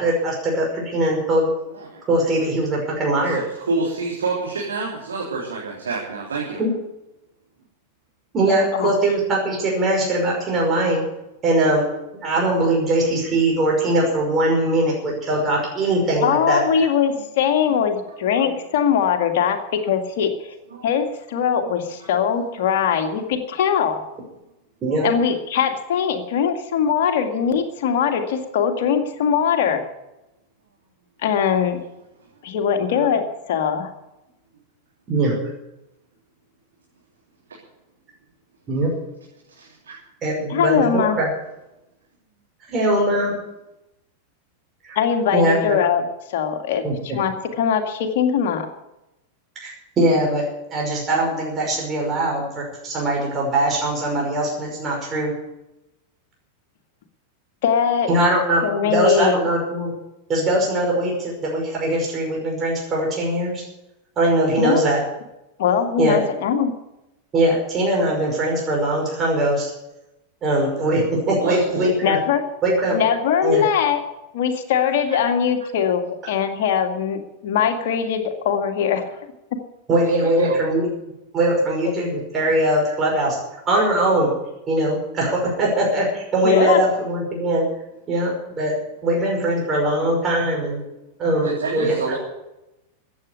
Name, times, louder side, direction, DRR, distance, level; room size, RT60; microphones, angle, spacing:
voice 1, 0.0-1.5 2.1-3.4 6.6-6.7 8.3-11.0 11.4-16.6 24.8-25.1 35.1-35.3 38.7-38.9 40.2-41.3 42.7-43.4 44.8-45.0 45.3-45.8 46.8-47.2 49.6-55.3 58.1-59.9 60.3-63.6 64.2-65.0 66.0-66.2 67.3-69.7 70.4-72.2 72.6-73.0 73.4-73.6 79.9-80.9 81.3-83.4 83.7-84.3 84.7-87.7 88.1-88.8 89.0-90.8 91.2-92.0, right 1 dB, 25° right, -2 dB, 5.6 m, -21 dB
voice 2, 3.2-6.6 16.8-16.9 17.1-17.2 18.3-18.5 20.7-20.9 22.0-22.1 32.9-33.1 39.5-40.0 71.4-71.9 79.9-80.6 91.4-92.1, right 4 dB, 70° right, -3 dB, 3.5 m, -28 dB
voice 3, 8.5-8.9 16.2-20.5 20.8-24.0 25.0-29.8 31.2-31.8 32.4-33.9 40.5-41.2 45.0-46.0 46.3-48.7 57.6-58.1 58.6-59.4 64.6-64.8 65.6-66.7 72.0-72.4 72.9-74.0 74.3-79.2 86.4-86.8, left 7 dB, 55° left, 5 dB, 2.1 m, -21 dB
14.5 x 8.8 x 9.6 m, 0.93 s
figure-of-eight pair, 90°, 0 cm